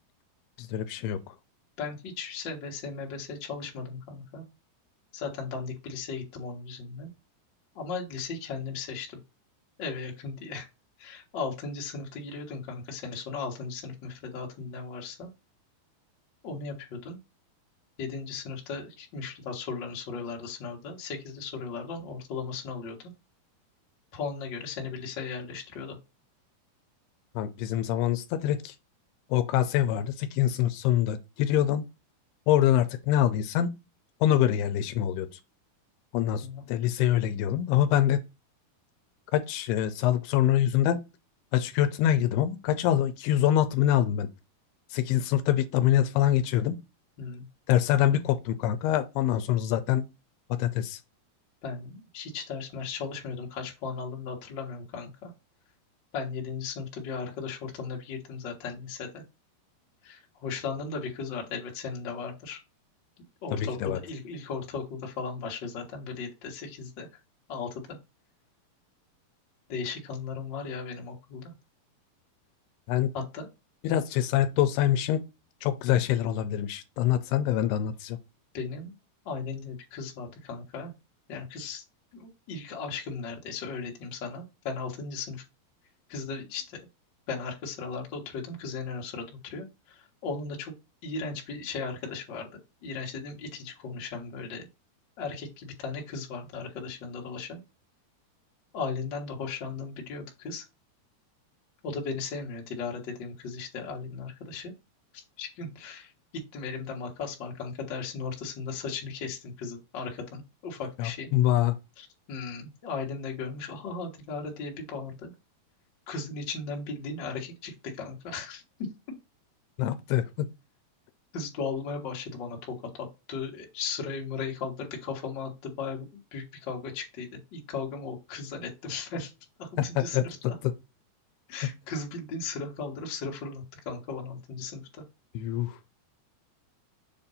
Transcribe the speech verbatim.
Bizde öyle bir şey yok. Ben hiç S B S, M B S çalışmadım kanka. Zaten dandik bir liseye gittim onun yüzünden. Ama liseyi kendim seçtim. Eve yakın diye. Altıncı sınıfta giriyordun kanka. Sene sonu altıncı sınıf müfredatın ne varsa onu yapıyordun. Yedinci sınıfta müfredat sorularını soruyorlardı sınavda. Sekizde soruyorlardı. Onun ortalamasını alıyordun. Puanına göre seni bir liseye yerleştiriyordu. Ha, bizim zamanımızda direkt O K S vardı. sekizinci sınıf sonunda giriyordun. Oradan artık ne aldıysan ona göre yerleşimi oluyordu. Ondan sonra da liseye öyle gidiyordum. Ama ben de kaç e, sağlık sorunları yüzünden açık öğretimden girdim ama kaç aldım? iki yüz on altı mı ne aldım ben? sekizinci sınıfta bir ameliyat falan geçirdim. Hmm. Derslerden bir koptum kanka. Ondan sonra zaten patates. Ben hiç ders mers çalışmıyordum. Kaç puan aldım da hatırlamıyorum kanka. Ben yedinci sınıfta bir arkadaş ortamına bir girdim zaten lisede. Hoşlandığım da bir kız vardı. Elbet senin de vardır. Tabii ki de Ortaokulda, vardır. ilk, ilk ortaokulda falan başlıyor zaten. Böyle yedide, sekizde, altıda. Değişik anılarım var ya benim okulda. Ben Hatta biraz cesaretli olsaymışım çok güzel şeyler olabilirmiş. Anlatsan da ben de anlatacağım. benim Aylin diye bir kız vardı kanka. Yani kız ilk aşkım neredeyse öyle diyeyim sana. Ben altıncı sınıf. Kız da işte ben arka sıralarda oturuyordum. Kız en ön sırada oturuyor. Onun da çok iğrenç bir şey arkadaşı vardı. İğrenç dediğim itici konuşan böyle erkek gibi bir tane kız vardı arkadaşlarında dolaşan. Aylin'den de hoşlandığımı biliyordu kız. O da beni sevmiyor. Dilara dediğim kız işte Aylin'in arkadaşı. Bir gün gittim elimde makas var kanka dersin ortasında saçını kestim kızın arkadan. Ufak bir şey. Yapma. Hmm. Aylin de görmüş. Aha Dilara diye bir bağırdı. Kızın içinden bildiğin erkek çıktı kanka. Ne yaptı? Kız doğalmaya başladı bana tokat attı. Sırayı mırayı kaldırdı kafama attı. Baya büyük bir kavga çıktıydı. İlk kavgamı o kızla ettim ben. altıncı sınıfta. Kız bildiğin sıra kaldırıp sıra fırlattı kanka bana altıncı sınıfta. Yuh.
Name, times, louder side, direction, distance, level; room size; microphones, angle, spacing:
voice 1, 0.6-1.3 27.4-28.8 29.3-31.8 32.5-33.7 34.2-35.3 36.1-38.2 39.3-41.0 41.5-44.3 44.9-46.8 47.7-50.1 50.5-51.0 63.6-64.0 72.9-73.1 73.8-75.2 75.6-78.2 111.0-111.8 119.8-120.5 130.0-130.7 135.3-135.8, left 11 dB, 85° left, 2.5 m, -25 dB
voice 2, 1.8-4.4 5.1-7.1 7.7-9.2 9.8-10.7 11.0-15.3 16.4-17.2 18.0-23.1 24.1-26.0 36.4-36.6 47.2-47.4 51.6-55.3 56.1-59.2 60.0-62.6 63.4-67.1 67.5-68.0 69.7-71.5 73.1-73.5 73.9-74.0 78.5-78.9 79.2-80.9 81.3-81.8 82.1-85.4 86.1-86.8 87.3-90.7 91.0-94.7 95.2-97.6 98.7-100.7 101.8-104.7 105.1-111.3 112.0-115.3 116.1-118.6 121.3-129.3 129.6-130.5 131.5-135.0, left 4 dB, 50° left, 1.3 m, -36 dB
7.0 x 2.6 x 5.5 m
omnidirectional pair, 4.8 m